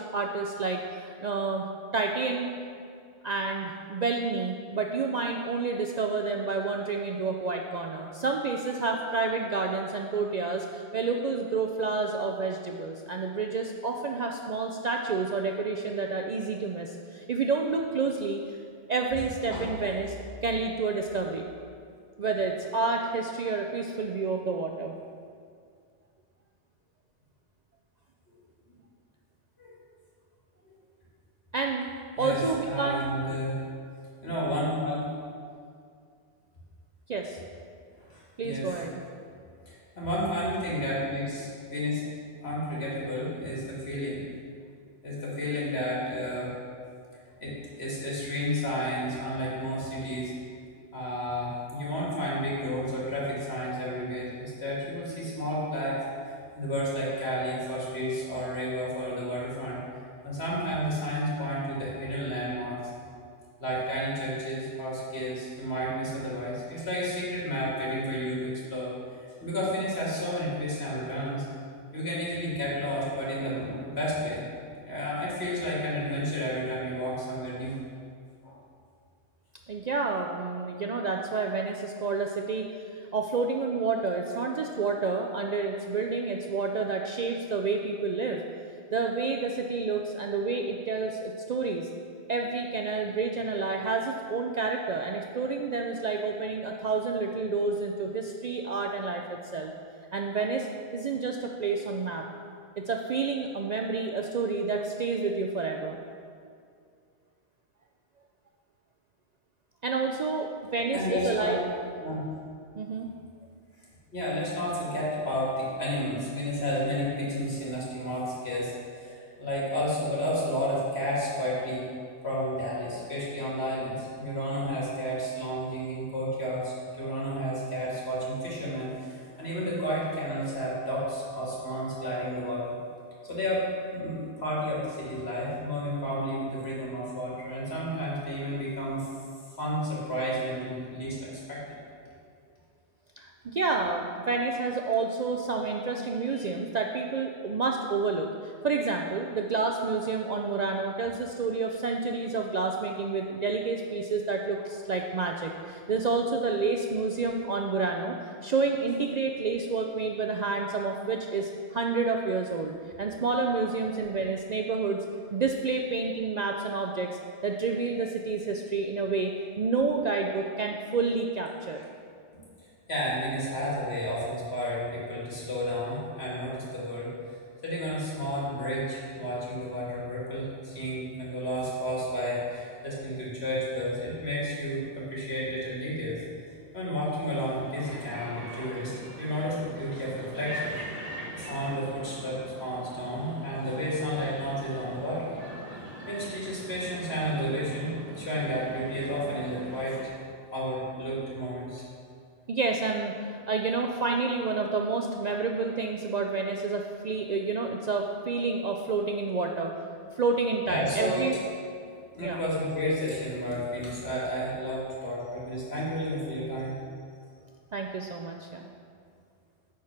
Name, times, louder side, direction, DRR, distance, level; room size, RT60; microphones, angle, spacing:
voice 1, 0.0-1.6 1.9-2.5 3.2-18.6 18.9-20.2 20.4-21.5 22.2-24.9 31.5-31.9 32.2-33.0 37.1-37.4 38.4-39.0 79.7-88.4 88.9-91.9 92.3-99.7 100.1-100.7 100.9-102.2 102.9-106.0 109.8-111.6 112.8-113.1 143.2-165.0 165.3-171.8 202.5-209.7 210.1-211.4 212.2-212.4 217.7-218.7, right 4 dB, 55° right, 2 dB, 0.5 m, -29 dB
voice 2, 32.2-33.6 34.2-35.0 37.9-38.8 39.7-42.1 42.4-44.2 45.0-46.5 47.4-50.3 50.9-62.8 63.6-71.4 71.9-74.4 74.9-77.7 78.4-78.6 110.9-111.6 112.0-112.2 114.1-121.8 122.2-132.8 133.2-133.7 133.9-139.1 139.6-141.6 172.6-195.3 196.1-200.1 200.5-201.8 210.7-211.3 212.1-216.7, equal, 65° left, -6 dB, 2.4 m, -32 dB
sound 1, 187.3-200.0, right 1 dB, 35° right, 1.2 m, -42 dB
9.3 x 4.6 x 5.8 m, 2.3 s
omnidirectional pair, 1.1 m